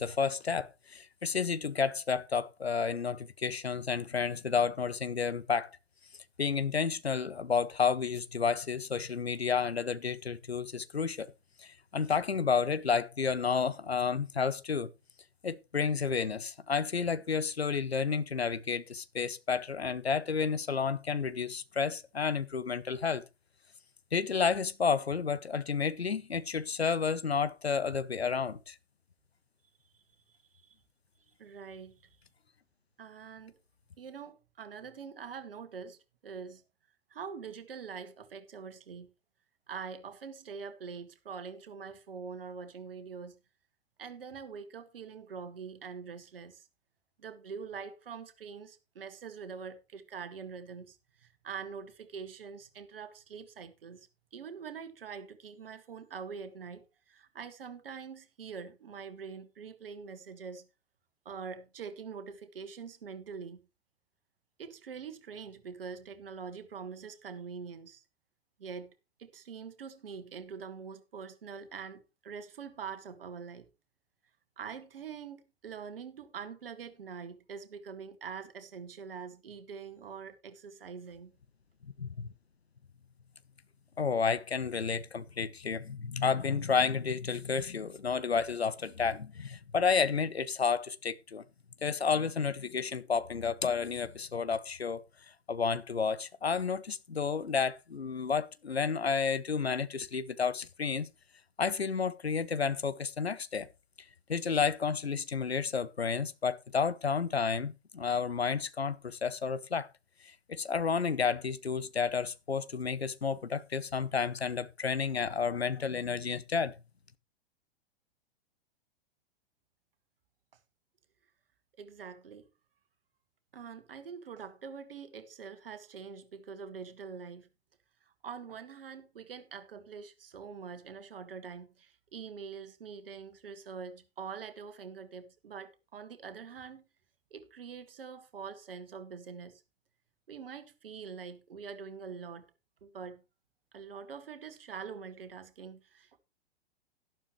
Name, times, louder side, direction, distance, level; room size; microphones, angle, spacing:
voice 1, 0.0-5.7 6.4-11.3 11.6-14.9 15.4-23.2 24.1-28.7 82.0-82.3 84.0-91.4 91.8-95.0 95.5-101.1 101.6-103.7 104.3-109.9 110.2-116.7, left 5 dB, 80° left, 0.9 m, -31 dB
voice 2, 31.3-32.2 33.0-33.6 34.0-36.6 37.1-39.1 39.7-43.4 44.0-46.7 47.2-60.7 61.3-63.6 64.6-68.0 68.6-68.9 69.2-73.7 74.6-81.3 121.8-122.5 123.5-127.5 128.2-136.9 137.3-139.6 140.3-142.5 142.8-143.2 143.7-146.2, right 6 dB, 65° right, 2.1 m, -44 dB
12.0 x 12.0 x 3.1 m
figure-of-eight pair, 100°, 31 cm